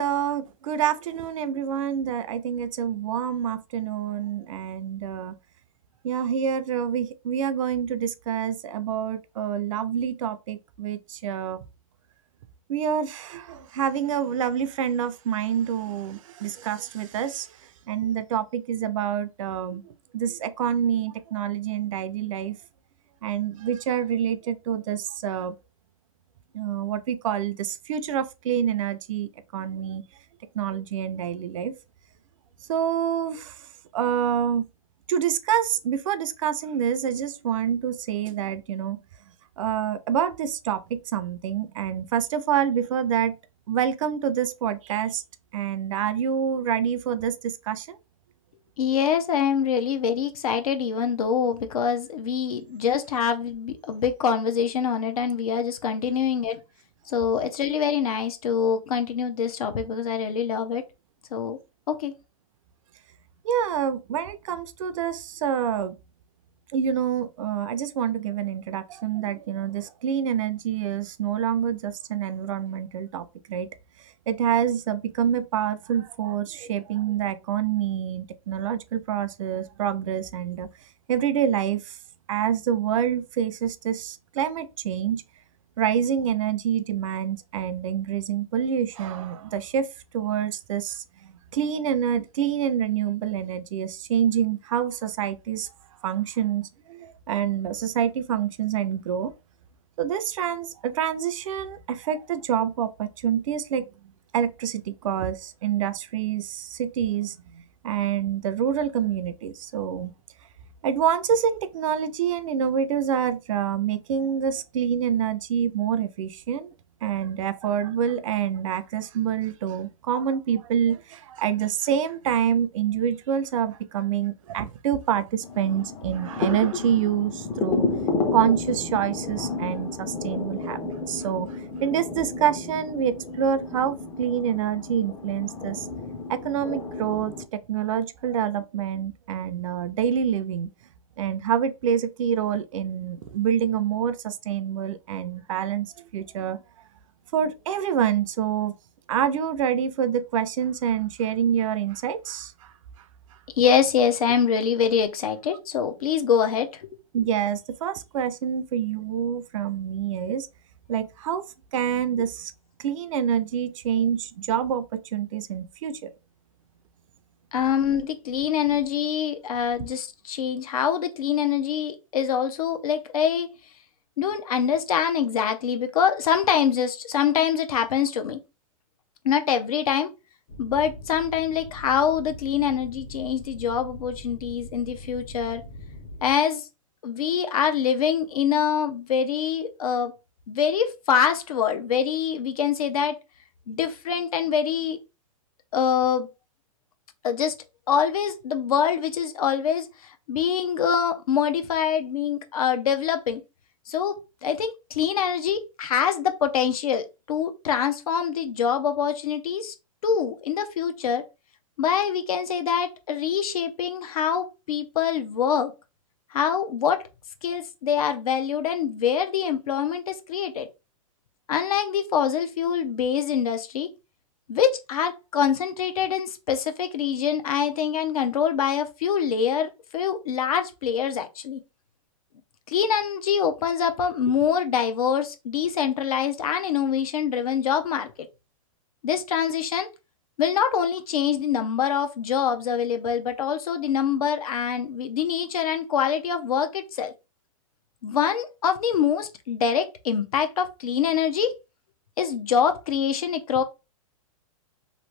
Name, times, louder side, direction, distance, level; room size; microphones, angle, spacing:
voice 1, 0.0-5.3 6.0-11.6 12.7-17.5 17.9-22.6 23.2-25.5 26.5-30.0 30.5-31.7 32.7-33.5 33.9-34.7 35.1-39.0 39.6-43.4 43.7-45.2 45.5-48.0 63.4-65.9 66.7-73.7 74.3-80.7 81.1-81.9 82.3-85.2 85.8-89.9 90.1-95.7 96.0-99.3 100.0-103.9 104.3-110.1 110.8-116.7 117.0-127.9 128.3-135.8 136.3-140.7 141.2-146.6 147.3-148.7 149.1-152.7 157.1-160.5 160.9-161.4 161.7-162.5 162.8-166.1, right 9 dB, 65° right, 0.5 m, -27 dB
voice 2, 48.8-56.6 57.1-60.8 61.3-61.6 61.9-62.1 153.6-156.9 167.5-173.5 174.2-178.4 179.2-180.1 180.6-185.6 186.2-186.7 187.0-190.1 190.5-193.2 193.7-195.0 195.7-196.3 197.2-197.5 197.9-203.4 203.9-209.7 210.0-211.2 211.8-215.7 216.3-217.0 217.4-220.7 221.5-223.9 224.5-231.6 232.7-238.1 239.0-239.9 240.4-247.1 248.0-251.5 252.2-253.6, left 8 dB, 80° left, 0.7 m, -25 dB
sound 1, 125.4-137.4, left 4 dB, 15° left, 0.4 m, -31 dB
sound 2, 180.5-186.3, left 1 dB, 60° left, 1.2 m, -42 dB
3.0 x 2.5 x 3.2 m
hypercardioid pair, 150°, 18 cm